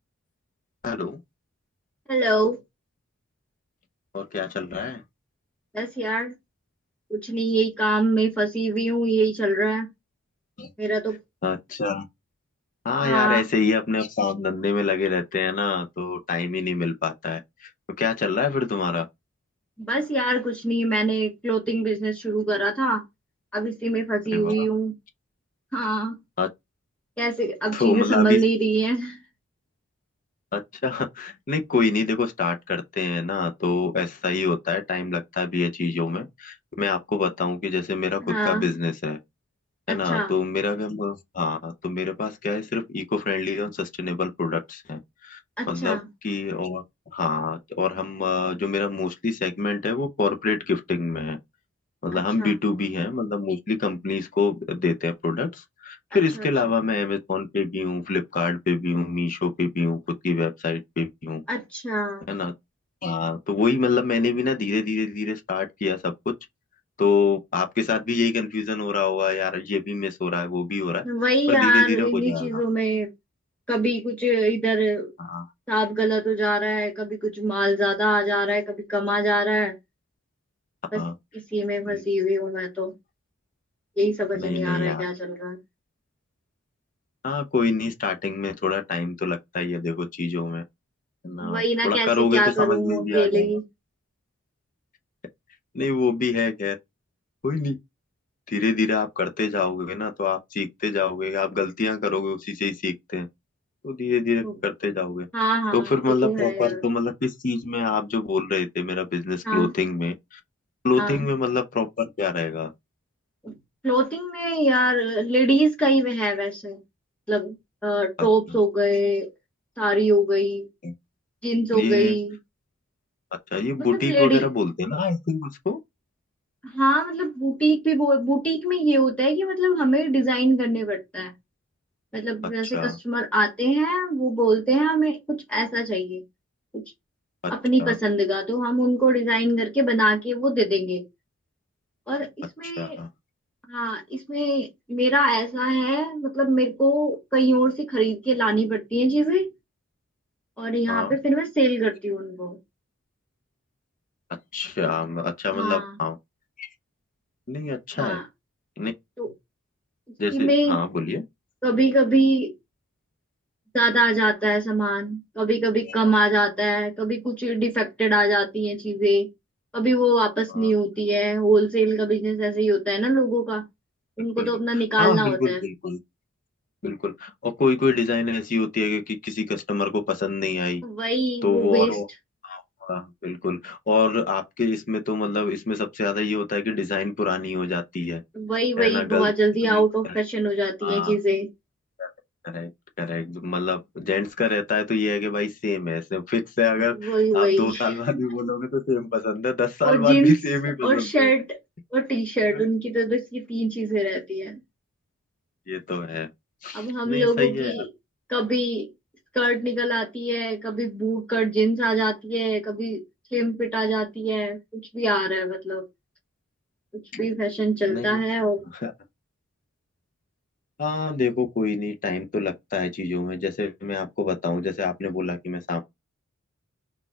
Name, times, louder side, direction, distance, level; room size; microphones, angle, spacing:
voice 1, 0.8-1.2 4.1-5.0 10.6-10.7 11.4-12.0 12.8-17.7 18.0-19.1 24.3-24.7 26.4-26.5 27.7-28.4 30.5-39.2 39.9-45.4 45.7-46.8 47.1-51.4 52.0-60.0 60.2-61.4 62.3-62.5 63.0-66.1 67.0-71.0 71.5-72.6 75.3-75.4 80.9-81.1 81.9-82.1 84.4-85.0 87.2-90.6 91.2-93.5 95.7-96.8 97.4-97.8 98.5-103.3 103.8-105.3 105.7-110.4 110.8-112.7 118.2-118.3 120.8-120.9 121.7-122.2 123.5-125.8 132.7-133.0 137.8-137.9 142.8-143.1 150.9-151.1 154.5-156.2 156.6-156.7 157.5-158.2 158.8-158.9 160.2-161.2 166.0-166.1 170.5-170.7 174.4-176.0 176.8-180.8 181.4-182.1 182.4-188.2 188.8-189.3 189.6-190.2 190.8-191.1 192.0-192.1 192.4-192.7 193.0-201.3 202.4-202.6 205.7-206.3 206.6-207.8 217.9-218.2 218.7-218.9 220.8-225.8, left 4 dB, 40° left, 0.5 m, -26 dB
voice 2, 2.1-2.6 5.7-6.3 7.1-9.9 10.8-11.2 13.0-13.5 19.8-23.0 23.5-24.9 25.7-26.2 27.2-29.2 38.2-38.7 39.9-40.3 45.6-46.1 52.1-52.5 56.4-56.5 61.5-62.2 71.0-73.1 73.7-75.1 75.7-79.7 80.9-81.0 81.5-82.9 84.0-85.6 91.4-93.6 104.4-104.5 105.3-105.8 106.2-106.8 109.4-109.7 111.0-111.2 113.4-113.5 113.8-116.8 117.3-117.5 117.8-119.3 119.8-120.7 121.4-122.4 123.8-124.4 126.6-131.3 132.1-136.2 136.7-136.8 137.5-141.0 142.1-143.0 143.7-149.5 150.6-152.6 154.8-154.9 155.5-155.9 158.0-158.2 159.2-159.3 160.3-160.8 161.6-162.5 163.7-169.3 169.7-173.6 174.2-175.6 180.8-181.9 188.3-191.5 197.0-197.9 199.8-200.4 200.8-201.4 201.9-204.6 206.7-207.9 208.3-208.9 209.3-213.0 213.3-215.8 216.9-218.6, right 1 dB, 5° left, 1.0 m, -23 dB
4.1 x 2.3 x 4.4 m
head